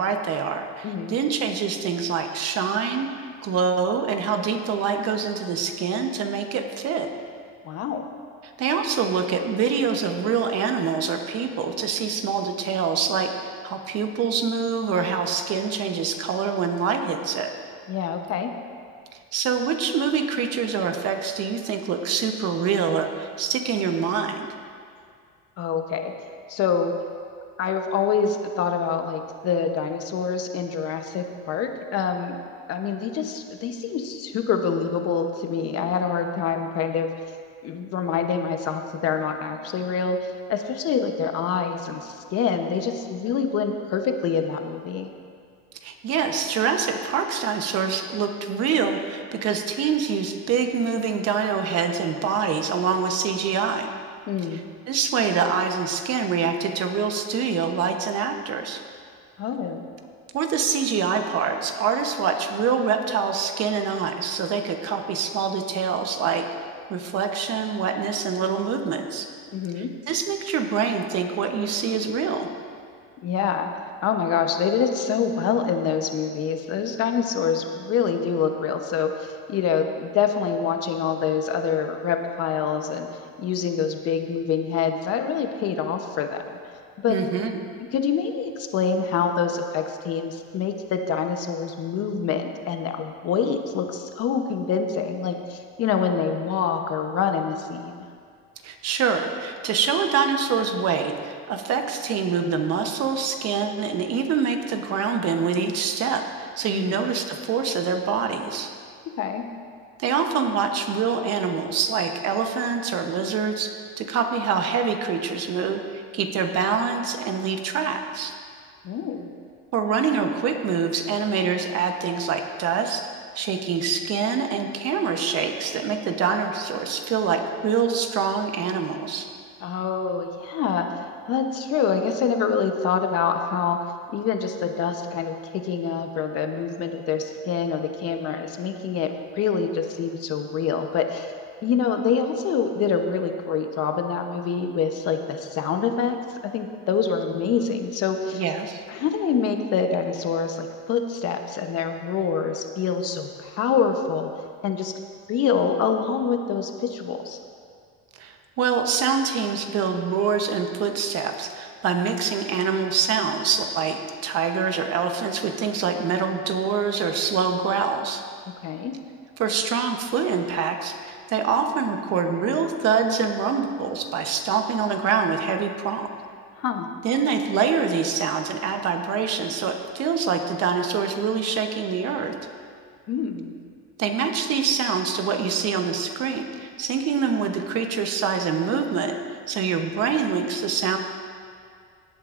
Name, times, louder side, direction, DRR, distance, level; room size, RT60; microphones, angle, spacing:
voice 1, 0.0-3.1 3.4-7.1 8.4-17.5 19.3-24.5 45.8-53.9 54.5-58.8 60.3-66.5 66.9-69.3 69.7-72.5 87.1-87.7 98.6-108.7 110.0-118.3 119.7-123.1 123.3-129.3 148.3-148.8 158.2-168.2 169.4-176.1 177.0-182.3 184.0-189.2 189.5-191.0, right 6 dB, 55° right, 6 dB, 1.0 m, -25 dB
voice 2, 0.8-1.1 7.6-8.0 17.9-18.5 25.6-26.1 26.5-26.9 27.6-32.4 32.7-37.1 37.6-45.1 54.3-54.6 59.4-59.8 69.5-69.9 73.2-73.7 74.0-83.1 83.4-86.4 87.0-87.2 87.8-98.1 106.7-107.1 109.2-109.4 118.8-119.3 129.6-133.8 134.1-141.3 141.6-146.2 146.4-148.4 148.9-154.3 154.6-154.9 155.3-157.4 168.6-168.9 176.6-176.9 183.1-183.5, left 7 dB, 50° left, 6 dB, 1.0 m, -25 dB
17.0 x 8.5 x 2.6 m, 2.1 s
supercardioid pair, 105°, 31 cm